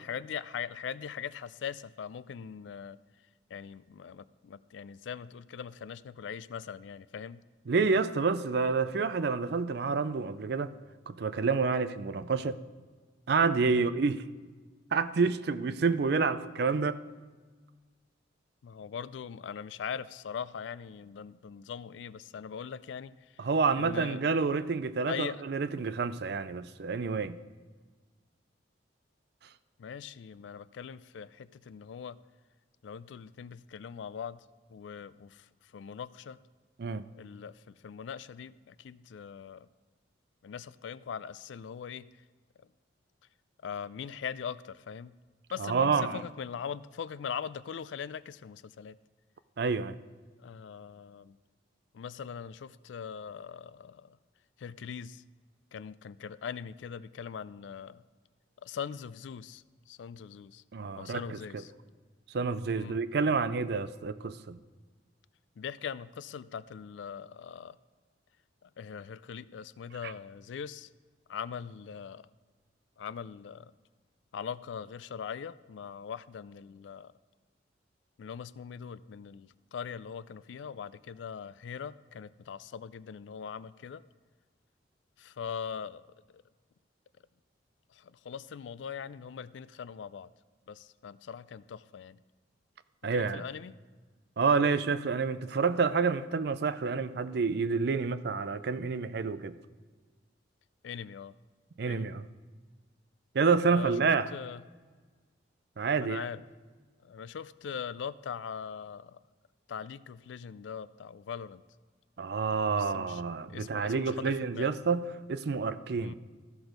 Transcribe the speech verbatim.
الحاجات دي ح- الحاجات دي حاجات حساسة، فممكن آه، يعني ما ما- ما- يعني زي ما تقول كده ما تخليناش ناكل عيش مثلا، يعني فاهم. ليه يا اسطى بس؟ ده, ده في واحد انا دخلت معاه راندوم قبل كده، كنت بكلمه يعني في مناقشه، قعد ي- قعد يشتم ويسب ويلعب في الكلام ده. ما هو برضو انا مش عارف الصراحة يعني ده ده نظامه ايه، بس انا بقول لك يعني هو عامه ان جاله ريتنج ثلاثة وانا اي جالي ريتنج خمسة يعني، بس anyway. ماشي. ما انا بتكلم في حتة ان هو لو انتوا الاتنين بتتكلموا مع بعض و- وفي في مناقشة، امم. ال- في في المناقشة دي اكيد آه، الناس هتقيمكم على اساس اللي هو ايه، آه، مين حيادي اكتر، فاهم. بس المهم سيب اه. فوقك من العبط، فوقك من العبط ده كله، وخلينا نركز في المسلسلات. ايوه ايوه. آه، مثلا انا شفت آه، هيركليز. كان كان كان انمي كده بيتكلم عن سانز اوف زوس، سانز اوف زوس او اه سان اوف ركز كده. زيوس. سان اوف زيس ده بيتكلم عن ايه ده يا اسطى؟ ايه القصه؟ بيحكي عن القصة اللي بتاعت ال آه، هيركلي اسمه ايه ده، زيوس. عمل آه، عمل آه، علاقة غير شرعية مع واحدة من ال من اللي هم اسمهم ايه دول، من القرية اللي هو كانوا فيها. وبعد كده هيرا كانت متعصبة جدا ان هو عمل كده. ف خلاصة الموضوع يعني ان هما الاتنين اتخانقوا مع بعض. بس فبصراحة كان تحفة يعني. انت ايوه ليك في يعني. الانمي؟ اه ليه شايف الانمي؟ انت اتفرجت على حاجه؟ انا محتاج نصايح في الانمي، حد يدلني مثلا على كام انمي حلو كده. انمي اه. انمي انمي اه. يا ده أصل انا آه شفت فلاح، آه عادي انا عارف. يعني. انا شفت آه، اللي هو بتاع آه، بتاع ليج اوف ليجند ده بتاع وفالورانت. بس مش اه اسمه بتاع اسمه ليج مش اوف حاضر في ليجندز يا دماغي. اسطى، اسمه اركين.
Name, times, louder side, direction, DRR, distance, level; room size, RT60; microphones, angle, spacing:
voice 1, 0.0-3.0 3.5-7.4 13.6-13.9 18.6-23.1 23.8-24.2 25.1-25.4 29.8-32.2 32.8-34.4 34.7-35.5 35.7-36.4 37.2-39.7 40.4-42.1 43.6-45.1 45.5-49.0 50.4-51.4 51.9-54.2 54.6-55.2 55.7-58.0 58.6-59.6 59.9-60.6 61.0-61.7 62.7-63.0 65.6-67.8 68.6-70.9 71.3-72.2 73.0-73.7 74.3-77.1 78.2-84.0 85.2-86.0 87.9-90.3 90.7-92.2 93.1-93.8 100.8-101.3 101.8-102.1 103.7-103.9 104.3-104.6 106.0-106.4 107.0-109.2 109.7-111.6 112.8-113.2 113.5-114.7 116.0-116.1, left 7 dB, 75° left, 17 dB, 0.3 m, -41 dB
voice 2, 7.7-10.7 11.1-12.6 13.3-14.2 14.9-17.0 23.4-27.4 36.8-37.1 45.6-46.2 49.6-50.0 60.7-61.6 62.3-64.6 70.0-70.1 93.0-93.4 94.4-99.5 101.8-102.2 103.3-104.3 105.8-106.3 112.2-116.1, right 4 dB, 60° right, 13 dB, 0.4 m, -28 dB
13.5 x 6.2 x 5.1 m, 1.4 s
head